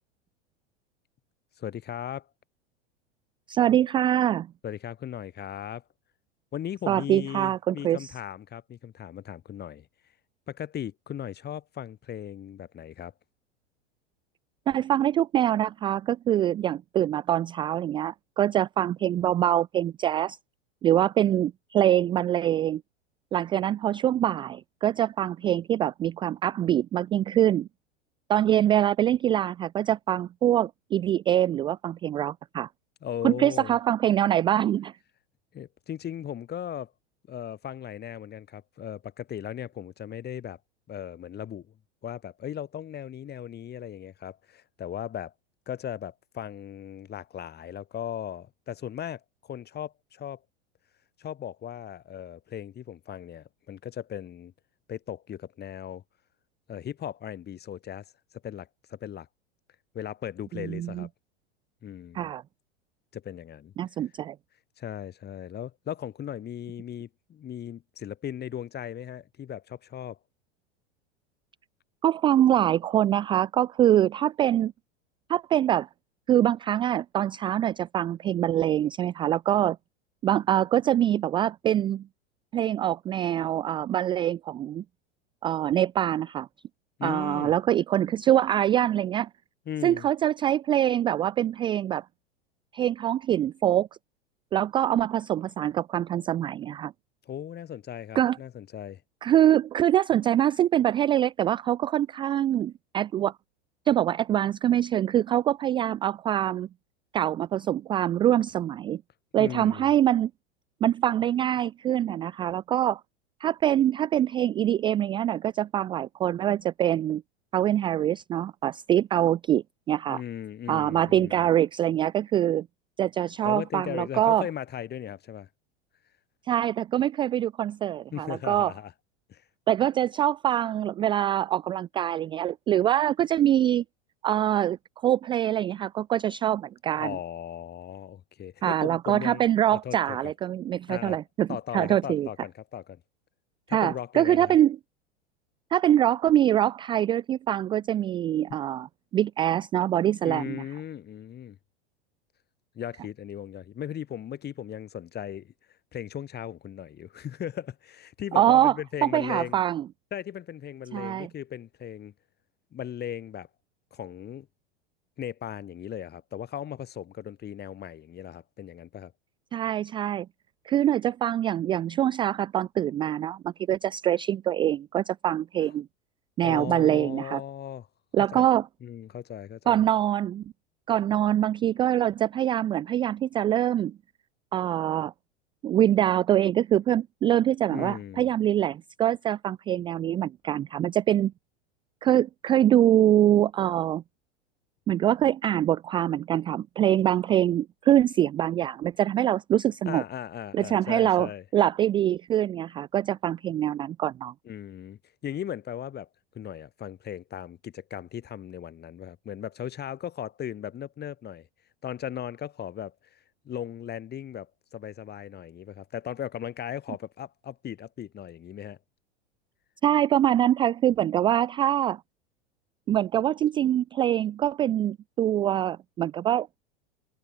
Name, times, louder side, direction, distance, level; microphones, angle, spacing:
voice 1, 1.6-2.3 4.6-5.8 6.5-9.9 10.5-13.1 33.0-33.8 35.5-36.9 37.3-40.6 40.9-41.7 42.0-45.3 45.7-50.4 51.2-54.5 54.9-56.0 56.7-58.0 58.4-59.3 59.9-61.1 61.8-62.3 63.1-63.7 64.8-70.2 87.0-87.5 89.7-90.1 97.3-99.0 109.4-109.9 120.1-121.4 123.4-125.5 128.1-128.9 129.3-129.4 137.0-139.4 139.7-140.2 140.9-141.2 141.5-143.0 143.7-144.6 150.2-151.6 152.7-155.5 155.9-159.6 160.1-162.1 162.7-163.5 163.9-164.5 165.2-169.1 176.4-177.9 178.3-178.5 178.8-179.8 187.7-188.2 199.8-201.4 204.4-206.1 206.3-211.5 211.8-213.2 213.4-218.8, left 10 dB, 30° left, 5.0 m, -37 dB
voice 2, 3.5-4.5 6.9-8.1 14.7-20.4 20.8-22.8 23.3-27.7 28.3-32.7 33.2-34.9 60.5-61.1 62.1-62.4 63.8-64.4 72.0-74.7 75.3-75.9 76.3-79.8 80.2-82.0 82.5-84.8 85.4-86.5 87.0-89.3 89.8-92.0 92.7-93.9 94.5-96.9 98.2-98.4 99.2-103.3 103.9-106.7 107.1-109.0 109.3-110.3 110.8-113.0 113.4-117.2 117.5-120.2 120.7-122.7 123.0-124.4 126.4-128.7 129.7-133.8 134.2-134.8 135.0-137.2 138.6-141.5 141.7-142.3 143.7-144.8 145.7-148.9 149.1-150.6 158.4-158.8 159.0-159.9 160.9-161.3 169.5-170.3 170.7-175.9 176.4-177.4 178.1-178.7 179.7-180.5 180.9-184.0 184.5-185.1 185.6-191.3 192.0-194.0 194.9-200.0 200.5-204.3 219.8-222.0 222.9-226.5, right 11 dB, 15° right, 0.3 m, -24 dB
hypercardioid pair, 100°, 33 cm